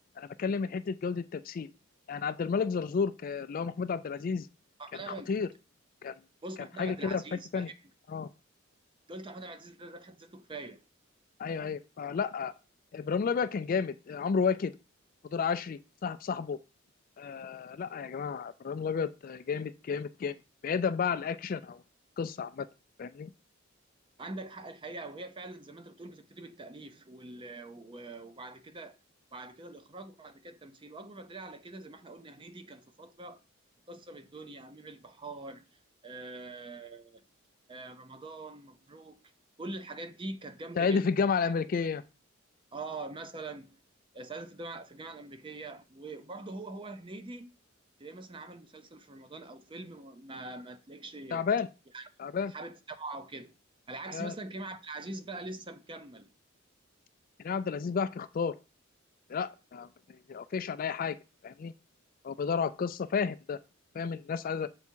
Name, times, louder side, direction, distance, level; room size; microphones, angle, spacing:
voice 1, 0.2-1.7 2.1-4.5 5.1-5.5 6.0-6.1 6.8-7.7 8.1-8.3 11.4-12.5 12.9-14.7 15.3-16.6 17.2-20.4 20.6-21.8 22.2-22.7 23.0-23.3 40.8-42.0 51.3-51.7 52.2-52.5 54.1-54.3 57.4-58.6 59.3-59.9 60.3-61.2 61.4-61.7 62.2-63.6 63.9-64.7, left 5 dB, 45° left, 0.3 m, -31 dB
voice 2, 4.8-5.3 6.4-7.8 9.1-10.8 24.2-29.0 29.3-33.4 33.9-35.6 36.0-37.2 37.7-39.2 39.6-41.1 42.7-43.8 44.1-47.5 48.0-51.5 51.9-52.1 52.4-53.5 53.9-56.3, right 2 dB, 25° right, 0.6 m, -43 dB
7.0 x 3.6 x 4.4 m
head